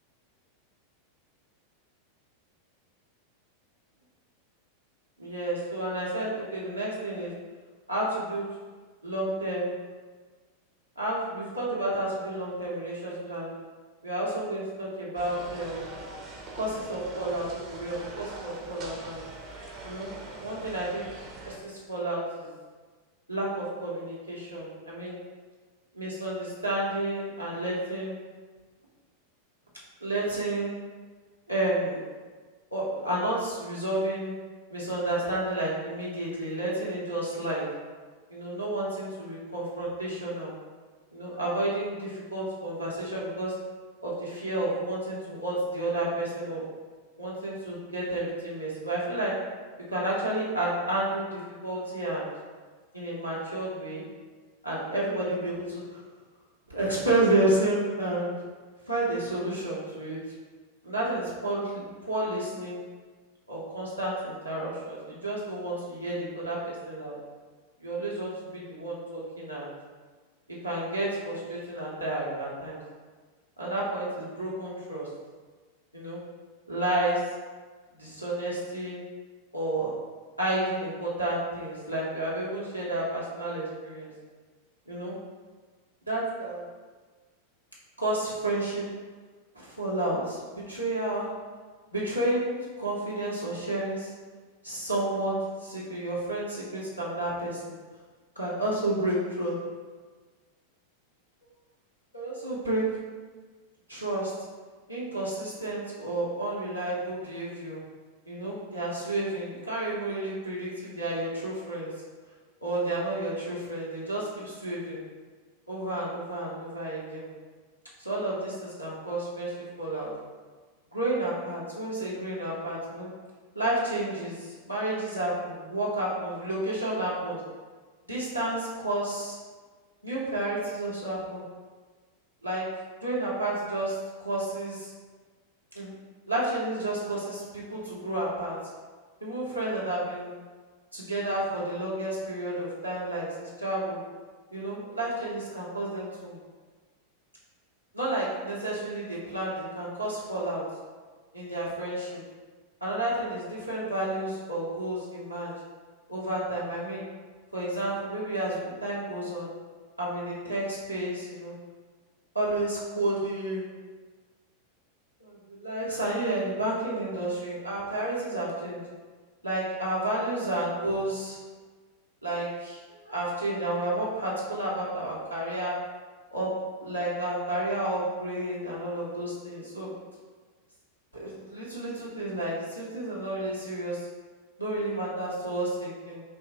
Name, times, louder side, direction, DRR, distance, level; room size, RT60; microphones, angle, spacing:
voice 1, 5.2-7.3 7.9-8.5 9.0-9.7 11.0-13.5 14.0-15.9 16.5-19.2 19.8-20.1 20.4-21.0 21.4-22.5 23.3-25.2 25.9-28.2 30.0-30.8 31.5-32.0 32.7-34.3 34.7-37.7 38.3-40.5 41.1-43.5 44.0-46.6 47.2-49.3 49.9-52.3 52.9-54.0 54.6-56.0 56.7-58.3 58.9-60.2 60.8-62.8 63.5-67.2 67.8-69.7 70.6-72.8 73.6-75.1 75.9-76.2 76.7-77.2 78.0-79.0 79.5-79.9 80.4-84.1 84.9-85.2 86.1-86.6 88.0-88.8 89.5-90.4 90.7-91.3 91.9-94.1 94.6-97.6 98.4-99.6 102.1-102.8 103.9-104.3 104.9-107.8 108.3-111.9 112.6-115.0 115.7-117.3 118.0-119.5 119.8-120.1 120.9-123.1 123.5-127.4 128.1-129.4 130.0-131.4 132.4-132.6 133.0-134.9 135.7-135.9 136.3-138.6 139.2-140.4 140.9-144.0 144.5-146.4 147.9-150.6 151.3-152.2 152.8-155.5 156.1-157.1 157.5-159.5 160.0-161.5 162.3-163.7 165.2-168.8 169.4-171.4 172.2-172.8 173.1-175.7 176.3-176.5 176.8-179.9 181.1-184.1 184.6-186.2, right 1 dB, 90° right, -8 dB, 0.8 m, -31 dB
sound 1, 15.2-21.6, right 2 dB, 35° right, 0.5 m, -43 dB
2.8 x 2.4 x 3.8 m, 1.4 s
figure-of-eight pair, 90°, 0 cm